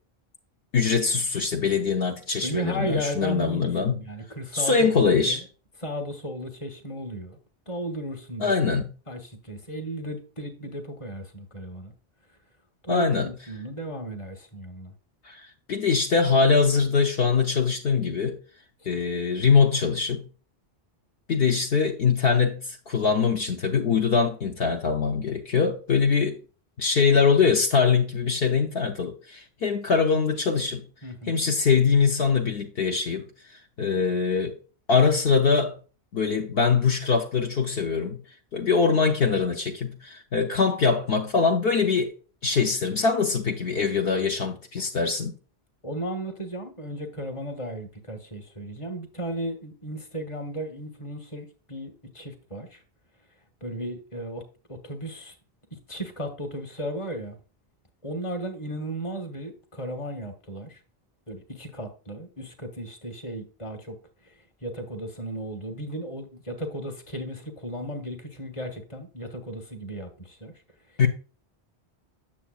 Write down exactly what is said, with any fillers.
Ücretsiz su işte belediyenin artık Böyle her çeşmelerinden, yerden şunlarından bulursun. bunlardan. Yani Su kırsalda en kolay gittiğinde iş. sağda solda çeşme oluyor. Doldurursun depoyu. Aynen. Kaç litresi? elli litrelik bir depo koyarsın o karavana. Aynen. Doldurursun bunu, devam edersin yoluna. Bir de işte hali hazırda şu anda çalıştığım gibi e, remote çalışıp bir de işte internet kullanmam için tabii uydudan internet almam gerekiyor. Böyle bir şeyler oluyor ya Starlink gibi bir şeyle internet alıp hem karavanında çalışıp Hı hı. hem işte sevdiğim insanla birlikte yaşayıp e, ara sıra da böyle ben bushcraftları çok seviyorum. Böyle bir orman kenarına çekip e, kamp yapmak falan böyle bir şey isterim. Sen nasıl peki bir ev ya da yaşam tipi istersin? Onu anlatacağım. Önce karavana dair birkaç şey söyleyeceğim. Bir tane Instagram'da influencer bir çift var. Böyle bir e, otobüs, çift katlı otobüsler var ya. Onlardan inanılmaz bir karavan yaptılar. Böyle iki katlı. Üst katı işte şey daha çok yatak odasının olduğu. Bildiğin o yatak odası kelimesini kullanmam gerekiyor çünkü gerçekten yatak odası gibi yapmışlar.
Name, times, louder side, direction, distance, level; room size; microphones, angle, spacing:
voice 1, 0.7-4.0 4.5-5.4 8.4-8.9 12.9-13.3 15.2-18.4 18.9-20.2 21.3-26.4 26.8-30.8 31.3-34.6 34.9-35.7 36.1-38.2 38.5-42.1 42.4-45.3 71.0-71.1, left 5 dB, 65° left, 0.9 m, -23 dB
voice 2, 2.3-5.5 5.8-7.4 7.7-8.5 9.1-11.9 12.8-14.9 31.0-31.4 45.8-52.8 53.6-55.4 55.7-57.4 58.0-60.8 61.3-64.0 64.2-70.5, right 1 dB, 30° left, 1.2 m, -35 dB
8.5 x 6.9 x 2.4 m
omnidirectional pair, 1.1 m